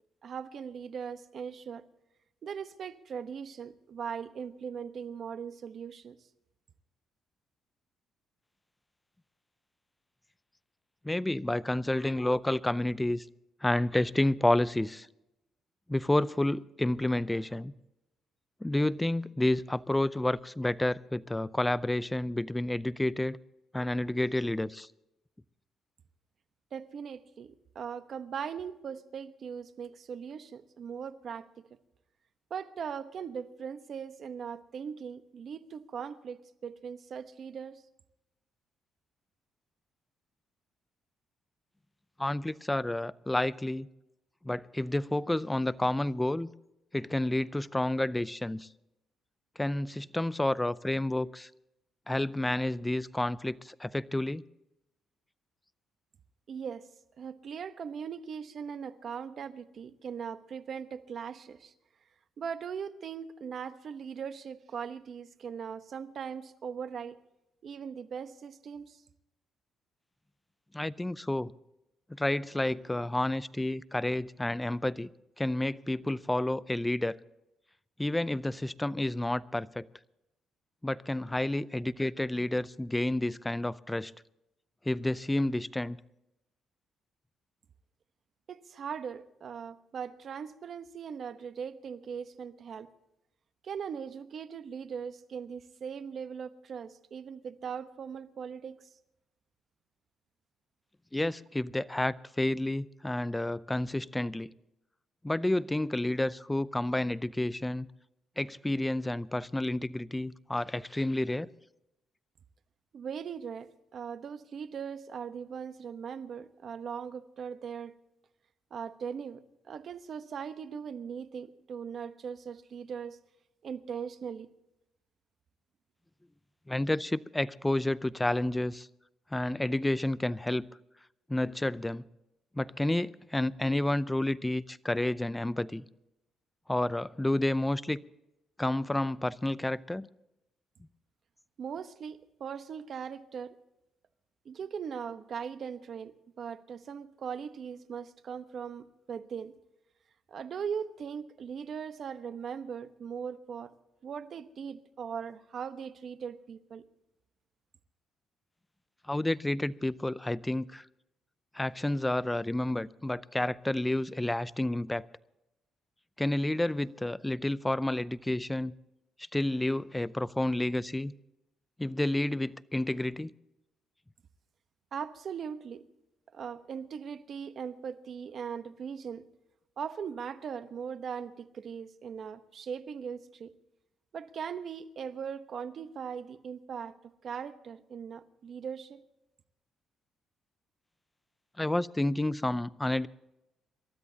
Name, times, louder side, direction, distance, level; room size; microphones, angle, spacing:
voice 1, 0.2-1.8 2.4-6.2 26.7-31.5 32.5-37.8 56.5-56.8 57.2-61.7 62.4-67.2 67.6-69.0 88.5-92.9 93.6-98.9 112.9-117.9 118.7-119.4 119.7-123.2 123.6-124.5 141.6-143.6 144.4-149.5 150.3-153.7 154.0-156.8 174.9-175.8 176.3-179.2 179.8-183.5 184.1-187.0 187.2-189.0, right 7 dB, 55° right, 1.0 m, -39 dB
voice 2, 11.0-13.3 13.6-15.1 15.9-17.7 18.6-23.4 23.7-24.9 42.2-43.9 44.4-46.5 46.9-48.7 49.6-51.5 52.1-54.4 70.7-71.5 72.1-75.1 75.4-77.2 78.0-79.9 80.8-84.1 84.9-86.0 101.1-104.5 105.2-107.9 108.4-111.5 126.7-128.9 129.3-130.7 131.3-132.0 132.6-135.8 136.7-138.0 138.6-140.1 159.1-160.8 161.5-165.1 166.2-168.7 169.3-171.1 171.8-173.3 191.6-193.1, left 1 dB, 10° left, 0.5 m, -30 dB
27.0 x 13.0 x 2.8 m
cardioid pair, 90°, 0 cm